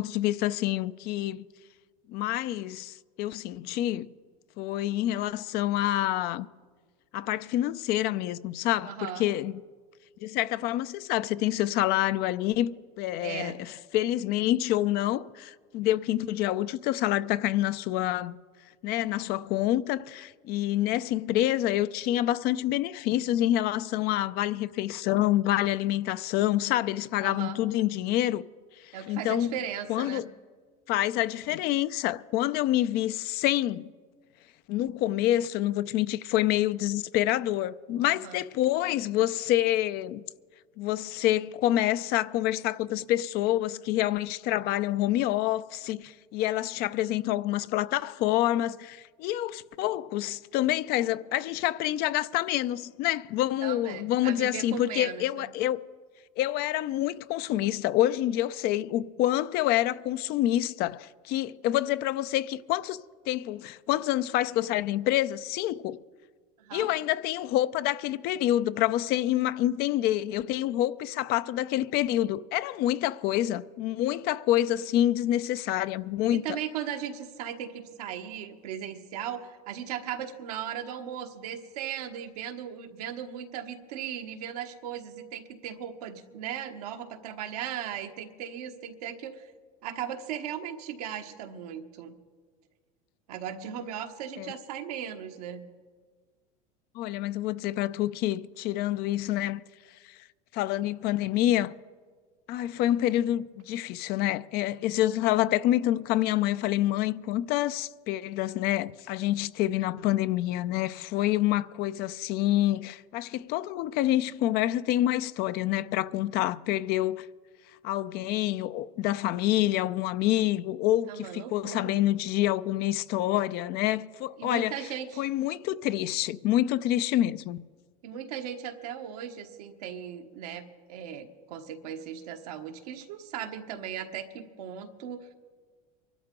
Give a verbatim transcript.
de vista, assim, o que mais eu senti foi em relação à à parte financeira mesmo, sabe? Aham. Porque, de certa forma, você sabe, você tem seu salário ali, é, É. felizmente ou não, deu quinto dia útil, teu salário está caindo na sua, né, na sua conta. E nessa empresa eu tinha bastante benefícios em relação a vale refeição, vale alimentação, sabe? Eles pagavam Aham. tudo em dinheiro. É o que faz a Então, diferença, quando né? faz a diferença, quando eu me vi sem no começo, eu não vou te mentir que foi meio desesperador, mas Aham. depois você você começa a conversar com outras pessoas que realmente trabalham home office e elas te apresentam algumas plataformas e aos poucos também, Thaisa, a gente aprende a gastar menos, né? Vamos, Também, a vamos dizer viver assim, com porque menos, eu, né? eu, eu era muito consumista. Hoje em dia eu sei o quanto eu era consumista. Que eu vou dizer para você que quantos tempo, quantos anos faz que eu saí da empresa? Cinco. E eu Aham. ainda tenho roupa daquele período, para você ima- entender. Eu tenho roupa e sapato daquele período. Era muita coisa, muita coisa assim desnecessária, E muita. também quando a gente sai, tem que sair presencial, a gente acaba, tipo, na hora do almoço, descendo e vendo, vendo muita vitrine, vendo as coisas, e tem que ter roupa, de, né, nova para trabalhar, e tem que ter isso, tem que ter aquilo. Acaba que você realmente gasta muito. Agora, de home office, a gente já sai menos, né? Olha, mas eu vou dizer para tu que, tirando isso, né, falando em pandemia, ai, foi um período difícil, né? É, esses dias eu estava até comentando com a minha mãe, eu falei, mãe, quantas perdas, né, a gente teve na pandemia, né? Foi uma coisa assim. Acho que todo mundo que a gente conversa tem uma história, né, para contar. Perdeu alguém ou- da família, algum amigo, ou Não, que mas ficou loucura. sabendo de alguma história, né? Fo- E Olha, muita gente, foi muito triste, muito triste mesmo. e muita gente até hoje, assim, tem, né, é, consequências da saúde que eles não sabem também até que ponto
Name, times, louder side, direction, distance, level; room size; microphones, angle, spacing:
voice 1, 0.0-1.5 2.1-4.1 4.6-6.5 7.1-9.5 10.2-18.4 18.8-28.4 29.1-29.5 29.9-30.3 30.9-33.9 34.7-40.2 40.8-55.8 56.4-63.0 63.3-66.0 66.7-76.4 94.4-94.5 96.9-99.6 100.5-101.7 102.5-117.3 117.8-124.7 125.2-127.6, left 14 dB, 55° left, 0.5 m, -27 dB
voice 2, 8.8-9.3 13.2-13.6 27.2-27.6 28.9-30.3 38.0-38.4 53.6-55.5 66.6-66.9 76.4-89.5 89.8-92.2 93.3-95.6 121.1-122.0 124.4-125.2 128.0-135.3, right 9 dB, 80° right, 1.3 m, -37 dB
23.5 x 12.5 x 3.8 m
supercardioid pair, 105°, 19 cm